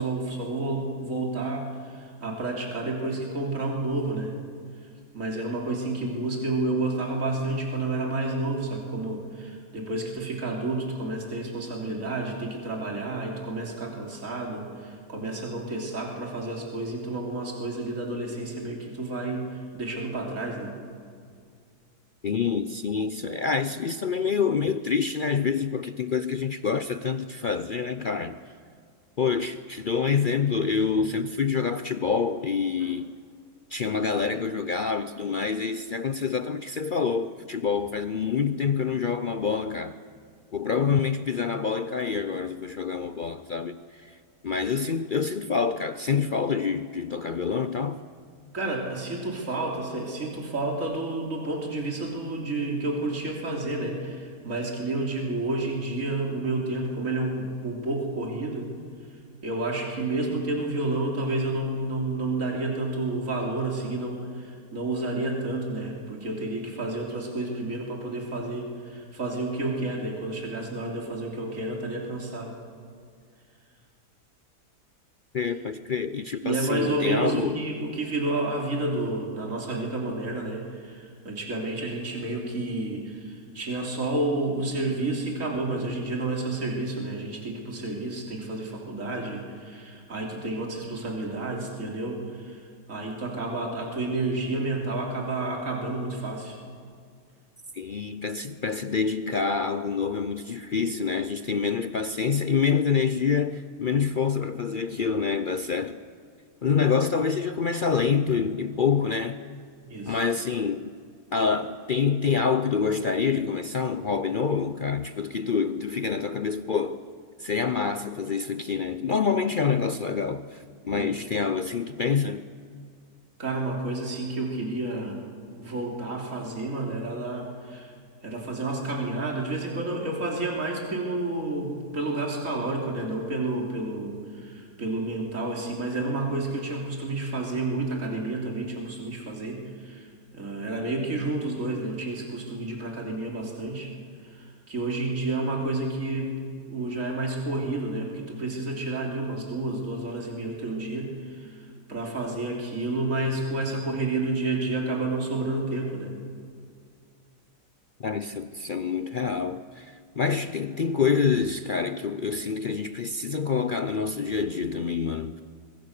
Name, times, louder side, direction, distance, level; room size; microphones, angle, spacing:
voice 1, 0.0-4.3 4.8-4.9 5.1-20.8 32.8-32.9 48.5-58.7 59.4-72.6 76.4-92.6 92.9-96.6 109.9-110.2 120.9-121.1 123.4-125.2 125.5-127.9 128.2-140.1 140.3-143.9 144.2-146.3 146.7-156.1, right 2 dB, 50° right, 3.7 m, -30 dB
voice 2, 22.2-28.4 29.2-33.1 33.7-40.0 40.5-44.2 44.4-48.0 75.3-77.6 97.7-106.0 106.6-109.4 110.1-110.9 111.3-117.0 117.4-122.4 158.0-165.4, left 6 dB, 60° left, 0.5 m, -27 dB
25.0 x 23.5 x 6.7 m
omnidirectional pair, 1.7 m